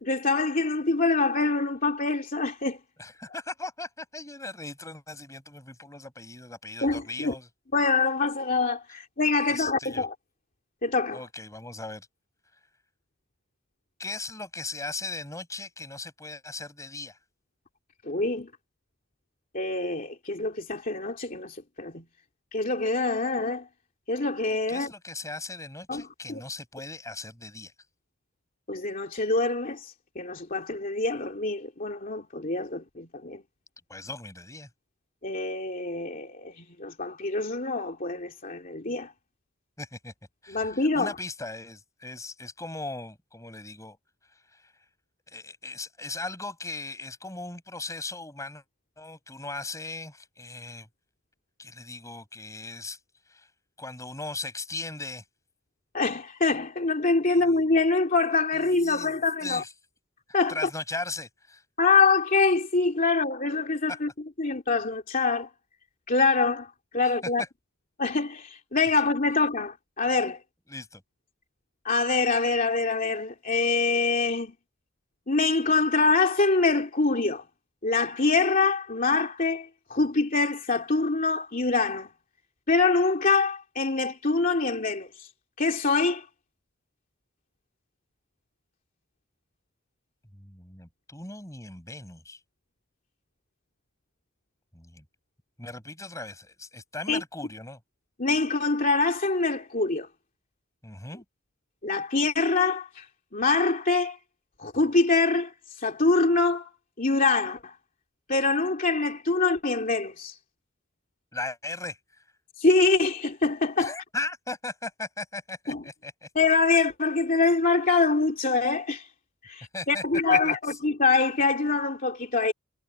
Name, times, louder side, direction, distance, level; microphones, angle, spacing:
voice 1, 0.0-2.8 6.8-7.3 7.7-10.1 10.8-11.2 18.1-18.5 19.5-22.0 22.5-23.7 24.1-24.9 25.9-26.4 28.7-33.4 35.2-39.1 40.5-41.1 55.9-59.6 60.3-60.5 61.8-64.1 64.4-65.5 66.1-66.7 66.9-67.4 68.0-70.4 71.8-74.5 75.3-77.4 77.8-82.1 82.7-85.3 85.6-86.2 97.1-97.2 98.2-100.1 101.8-103.1 103.3-104.2 104.6-105.5 105.8-106.7 107.0-107.7 108.3-110.4 112.6-113.9 115.7-115.8 116.4-119.1 119.4-122.5, left 3 dB, 40° left, 2.6 m, -25 dB
voice 2, 3.0-7.5 8.9-9.0 9.5-10.1 11.1-12.1 14.0-17.2 24.7-27.7 33.9-34.7 39.8-40.1 40.4-44.0 44.5-44.7 45.3-48.6 49.0-50.9 51.6-53.0 53.3-53.5 53.8-55.2 57.3-57.5 58.8-59.1 59.4-59.7 60.5-61.6 63.9-64.0 67.0-67.5 70.7-71.0 90.3-92.4 94.7-95.0 95.6-97.8 100.8-101.2 111.3-112.0 113.8-116.3 119.7-120.0 120.3-120.6, left 3 dB, 15° left, 7.2 m, -38 dB
head